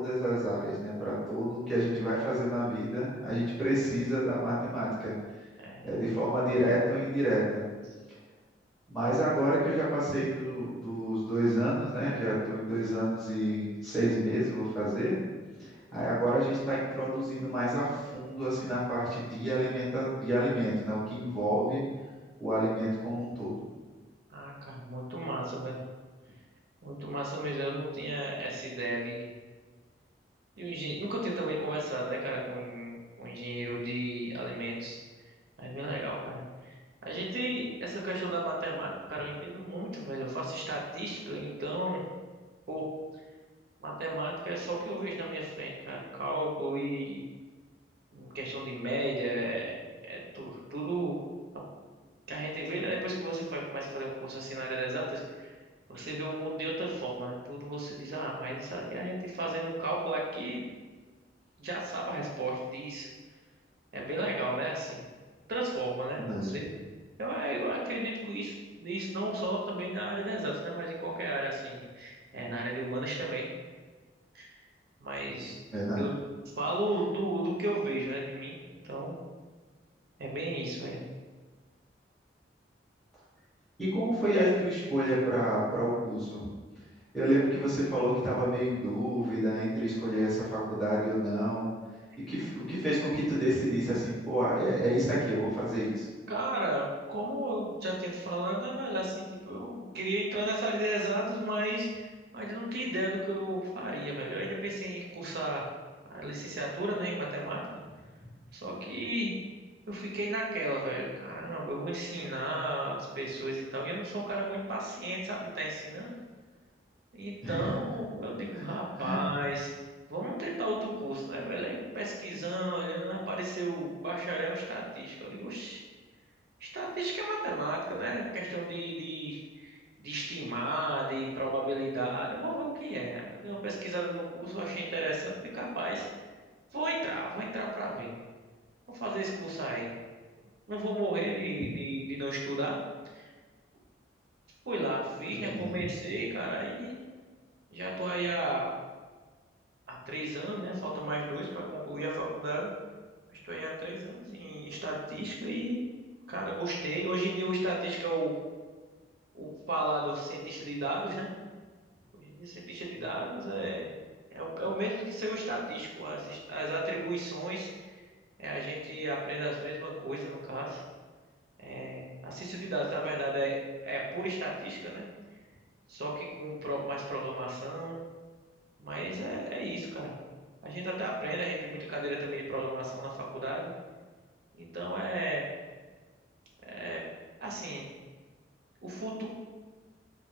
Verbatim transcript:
todas as áreas, né, para tudo que a gente vai fazer na vida, a gente precisa da matemática, é, de forma direta ou indireta. Mas agora que eu já passei do, dos dois anos, né, já estou em dois anos e seis meses, vou fazer, aí agora a gente está introduzindo mais a fundo assim, na parte de, alimenta, de alimento, né, o que envolve o alimento como um todo. Ah, cara, muito massa, velho. Muito massa mesmo. Eu não tinha essa ideia de, de um engenheiro. Nunca tinha também conversado, né, cara, com um engenheiro de alimentos. É bem legal, cara. A gente, essa questão da matemática, cara, eu entendo muito, velho. Eu faço estatística, então, pô, matemática é só o que eu vejo na minha frente, cara. Cálculo e questão de média, é, é tu- tudo que a gente vê, né? Depois que você faz- começa a fazer um curso assim na área das exatas, você vê o mundo de outra forma, né? Tudo você diz, ah, mas isso aqui a gente fazendo um cálculo aqui já sabe a resposta disso. É bem legal, né? Assim, transforma, né? Né? Você, eu, eu acredito que isso, isso não só também na área das exatas, né? Mas em qualquer área, assim, é, na área de humanas também. Mas eu Verdade. falo do, do que eu vejo, né, de mim. Então, é bem isso, velho. E como foi a tua escolha para o curso? Eu lembro que você falou que estava meio em dúvida entre escolher essa faculdade ou não. E que, o que fez com que tu decidisse assim, pô, é, é isso aqui, eu vou fazer isso. Cara, como eu já tinha te falado, né, velho, assim, tipo, eu queria entrar nessa área de exatas, mas, mas eu não tinha ideia do que eu faria, velho. Eu ainda pensei em cursar a licenciatura, né, em matemática, só que eu fiquei naquela, velho, caramba, eu vou ensinar as pessoas e tal, e eu não sou um cara muito paciente, sabe, de tá ensinando. Então, eu digo, rapaz, vamos tentar outro curso, né, velho? Aí pesquisando, olhando, apareceu bacharel em estatística. Eu digo, oxi, estatística é matemática, né? Questão de, de, de estimar, de probabilidade. Vamos ver o que é, né? Dei uma pesquisada no curso, eu achei interessante, fiquei capaz. Vou entrar, vou entrar pra ver. Vou fazer esse curso aí. Não vou morrer de, de, de não estudar. Fui lá, fiz, né? Entendi. Comecei, cara, e já tô aí há, há três anos, né? Falta mais dois para concluir a faculdade. Estou aí há três anos em estatística e, cara, gostei. Hoje em dia o estatística é o, o falado cientista de dados, né? Hoje em dia cientista de dados é, é, o, é o mesmo que ser o estatístico. As, as atribuições, é, a gente aprende as mesmas coisas, no caso. É, a ciência de dados, na verdade, é, é pura estatística, né? Só que com pro- mais programação. Mas é, é isso, cara. A gente até aprende, a gente tem muita cadeira também de programação na faculdade. Então é, é assim, o futuro,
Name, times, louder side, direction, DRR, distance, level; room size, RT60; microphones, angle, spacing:
voice 1, 0.0-5.1 5.8-7.6 8.9-15.1 15.6-21.8 22.4-23.6 66.2-66.5 75.7-76.1 83.8-86.5 87.1-91.7 92.3-96.1 117.4-117.7 119.0-119.2 145.4-145.7, right 1 dB, ahead, -12 dB, 0.9 m, -29 dB
voice 2, 5.6-5.9 24.3-25.8 26.8-29.3 30.6-35.0 35.6-36.8 37.1-42.0 42.7-42.9 43.8-47.2 48.1-49.8 50.1-51.2 51.5-51.6 52.3-55.5 55.9-60.7 61.6-63.1 63.9-65.0 65.5-66.7 67.2-73.5 74.3-74.6 75.0-75.6 76.0-76.1 76.6-78.6 78.8-79.2 80.2-81.0 96.3-102.1 102.3-105.7 106.1-107.6 108.5-109.3 109.9-116.1 117.1-119.7 120.1-125.8 126.6-136.1 136.7-138.1 138.9-139.9 140.7-142.8 143.1-143.3 144.7-147.0 147.7-148.7 149.9-152.7 153.3-155.9 156.3-158.3 159.3-161.3 162.2-163.9 164.3-167.7 168.4-170.8 171.6-175.0 175.9-178.0 178.8-180.1 180.6-183.7 184.6-185.5 186.7-187.1 187.4-188.0 188.8-189.3, right 1 dB, 60° right, -2 dB, 0.5 m, -34 dB
2.2 x 2.1 x 2.9 m, 1.4 s
head